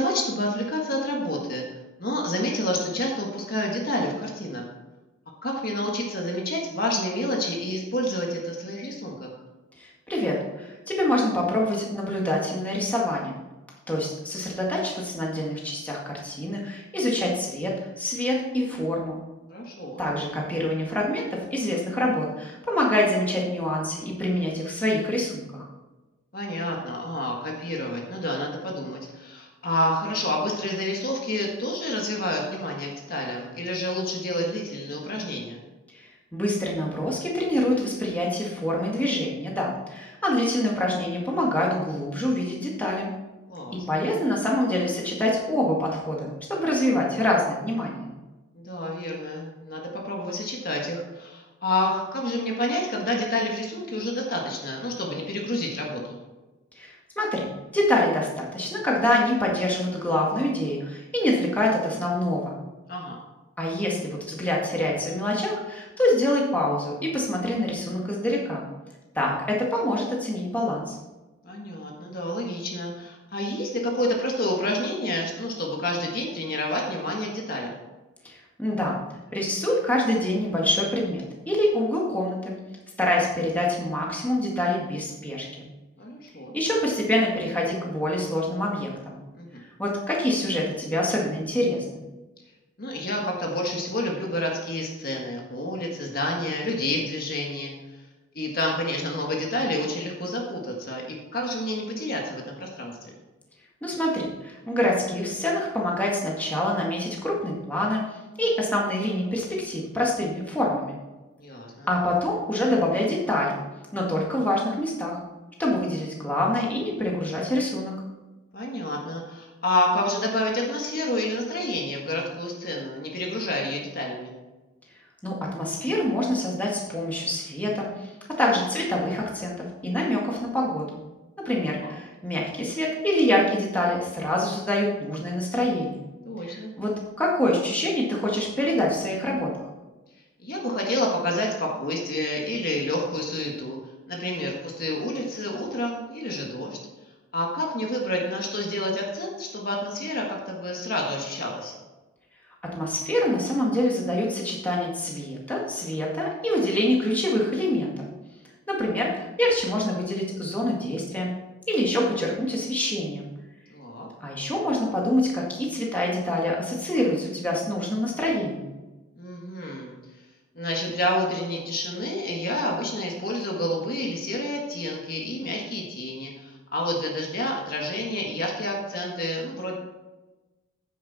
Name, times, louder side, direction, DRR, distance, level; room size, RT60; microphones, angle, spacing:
voice 1, 0.0-1.6 2.0-4.7 5.4-9.3 19.5-20.0 26.3-35.6 43.5-43.9 48.5-56.2 62.9-63.2 71.4-77.8 86.0-86.5 89.4-89.6 92.8-97.7 98.3-103.2 111.4-111.9 118.5-124.3 131.8-131.9 136.2-136.7 140.4-143.8 144.1-146.8 147.3-151.7 163.7-164.1 169.2-169.9 170.5-179.7, left 1 dB, 45° left, 0 dB, 1.6 m, -29 dB
voice 2, 9.8-13.4 13.9-19.2 20.0-25.7 35.9-43.1 43.9-48.1 56.8-62.6 63.6-68.7 69.2-71.0 78.2-79.0 79.3-82.6 83.0-85.7 86.5-89.2 89.8-92.0 103.8-108.0 108.4-111.0 111.9-113.6 113.9-115.2 115.6-117.9 125.2-128.1 128.4-131.0 131.5-136.0 136.4-139.7 152.7-157.9 158.7-161.3 161.7-163.3 164.2-168.7, left 1 dB, 10° left, -3 dB, 1.9 m, -26 dB
9.4 x 9.3 x 4.2 m, 1.1 s
head